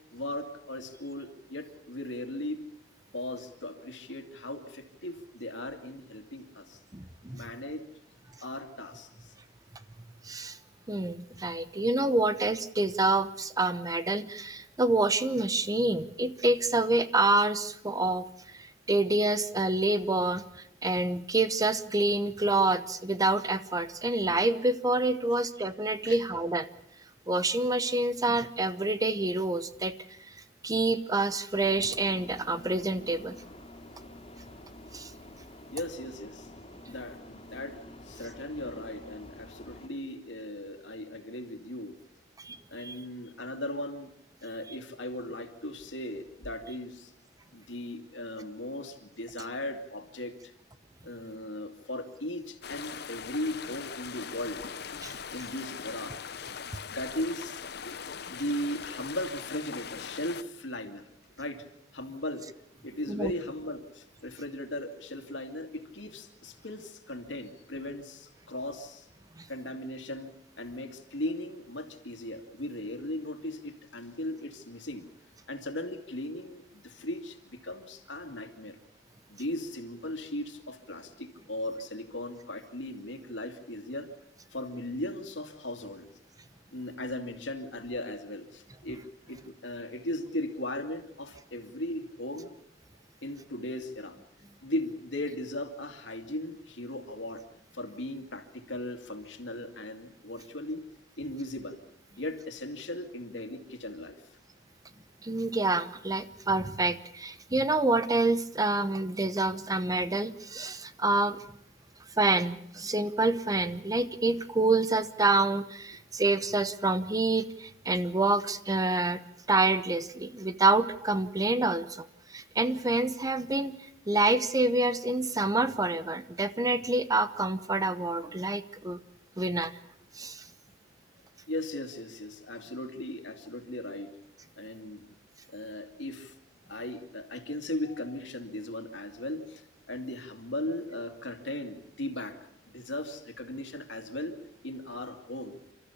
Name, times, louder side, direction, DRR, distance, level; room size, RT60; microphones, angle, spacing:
voice 1, 0.1-2.6 3.1-6.8 7.3-7.8 8.4-9.3 26.0-26.2 35.7-36.5 36.9-41.9 42.7-44.1 44.4-47.1 47.5-50.5 51.0-54.6 55.3-56.2 56.9-57.6 58.3-61.1 61.4-61.7 61.9-62.5 62.8-69.1 69.5-70.3 70.6-75.1 75.5-78.8 79.3-84.1 84.5-86.1 86.7-89.0 89.3-92.5 93.2-94.2 94.6-97.4 97.7-100.8 101.2-101.8 102.2-104.4 131.5-134.1 134.6-135.1 135.5-136.4 136.7-142.4 142.7-144.3 144.6-145.6, left 1 dB, 85° left, 7 dB, 2.4 m, -37 dB
voice 2, 6.9-7.4 10.2-10.6 10.9-18.3 18.5-20.4 20.8-26.7 27.3-29.9 30.3-30.4 30.6-33.4 34.9-35.1 42.4-42.6 42.8-43.0 55.0-55.1 63.1-63.3 69.4-69.5 105.2-111.4 112.2-119.2 119.5-123.8 124.1-129.0 129.4-129.8 130.1-130.5, right 2 dB, 20° right, 13 dB, 0.9 m, -27 dB
sound 1, 31.5-39.9, left 1 dB, 30° left, 3.2 m, -49 dB
sound 2, 52.6-60.4, left 6 dB, 60° left, 0.9 m, -41 dB
29.5 x 13.5 x 8.4 m, 0.77 s
head